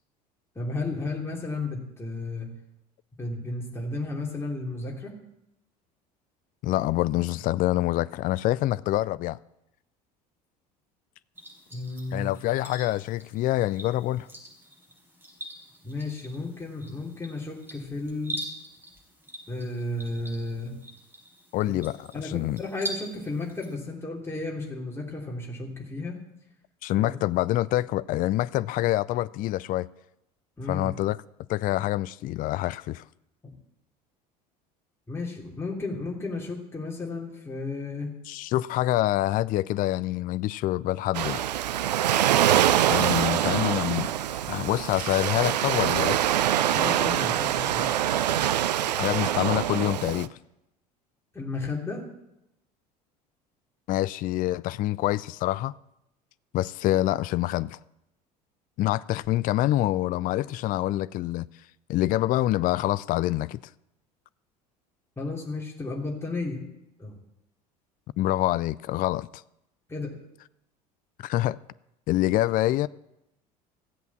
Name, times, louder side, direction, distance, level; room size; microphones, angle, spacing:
voice 1, 0.5-2.5 3.2-5.1 11.7-12.3 15.8-18.3 19.5-20.7 21.6-21.8 22.1-26.2 27.0-27.1 30.6-30.9 33.4-33.5 35.1-38.1 46.7-47.9 51.3-52.0 65.2-66.6 67.0-67.2 69.9-70.1, left 3 dB, 10° left, 3.2 m, -33 dB
voice 2, 6.6-9.4 12.1-14.3 21.5-22.6 26.8-29.9 30.7-31.2 31.5-33.0 38.3-41.4 42.9-44.1 44.5-46.2 49.0-50.4 53.9-55.7 56.5-57.8 58.8-61.5 61.9-63.6 68.2-69.4 71.2-71.6 72.1-72.9, left 15 dB, 40° left, 0.4 m, -26 dB
sound 1, 11.4-23.8, right 1 dB, 10° right, 5.1 m, -43 dB
Waves surf, 41.1-50.3, right 11 dB, 80° right, 0.6 m, -24 dB
15.0 x 8.1 x 7.3 m
hypercardioid pair, 70°, 21 cm